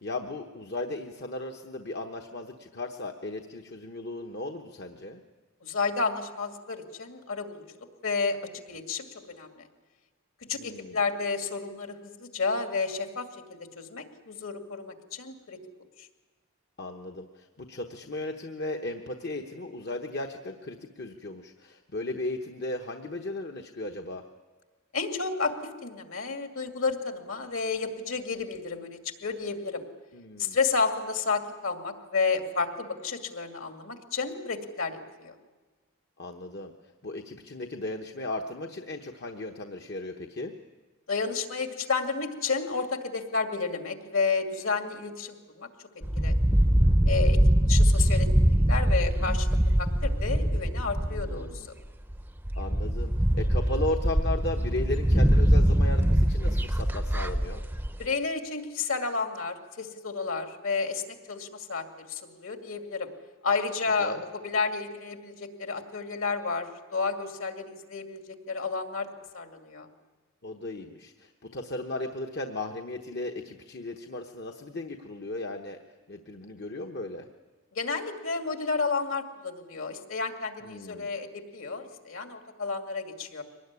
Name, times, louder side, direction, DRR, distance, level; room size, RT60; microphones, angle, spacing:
voice 1, 0.0-5.2 10.6-11.0 16.8-24.2 30.1-30.6 36.2-36.7 37.0-40.5 51.0-51.7 52.6-57.6 64.0-64.2 70.4-75.8 76.1-77.3 80.6-81.1, left 2 dB, 50° left, 4 dB, 1.1 m, -36 dB
voice 2, 5.6-7.6 8.0-8.4 8.7-9.7 10.5-15.6 16.0-16.1 24.9-25.5 25.8-29.9 30.4-35.4 41.1-45.7 46.2-46.3 47.1-47.4 47.7-51.7 58.0-63.1 63.4-68.2 68.5-69.1 69.3-69.9 77.7-83.4, left 4 dB, 65° left, 5 dB, 2.5 m, -31 dB
sound 1, 46.0-51.6 52.1-52.2 52.4-58.0, equal, 10° right, 0.7 m, -23 dB
24.0 x 19.5 x 9.7 m, 1.3 s
head